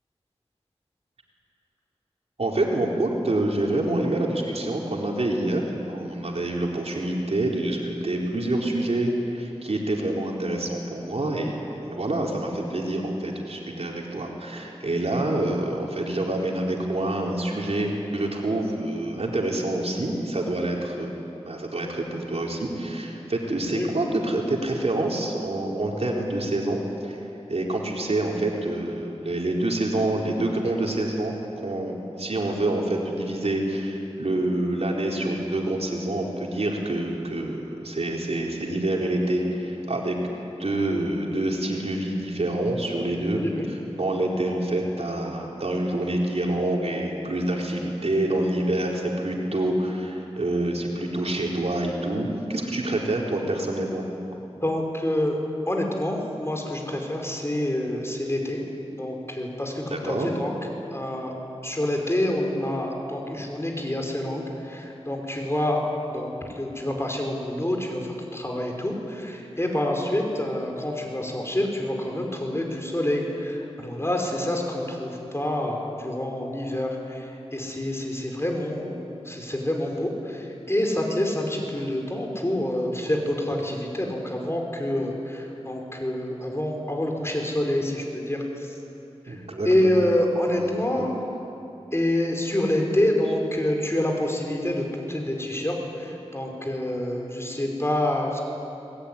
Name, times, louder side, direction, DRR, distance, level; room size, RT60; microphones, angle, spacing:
voice 1, 2.4-21.1 21.5-27.2 27.5-31.3 31.6-40.2 40.6-43.4 44.0-54.0 59.9-60.3 89.3-90.0 90.6-91.1, right 1 dB, 70° right, -1 dB, 4.2 m, -27 dB
voice 2, 43.3-43.7 54.6-58.6 58.9-60.5 60.9-61.3 61.6-65.8 66.1-88.8 89.3-91.2 91.9-98.4, left 1 dB, 25° left, 1 dB, 5.2 m, -27 dB
24.0 x 20.5 x 10.0 m, 2.9 s
wide cardioid pair, 50°, 11 cm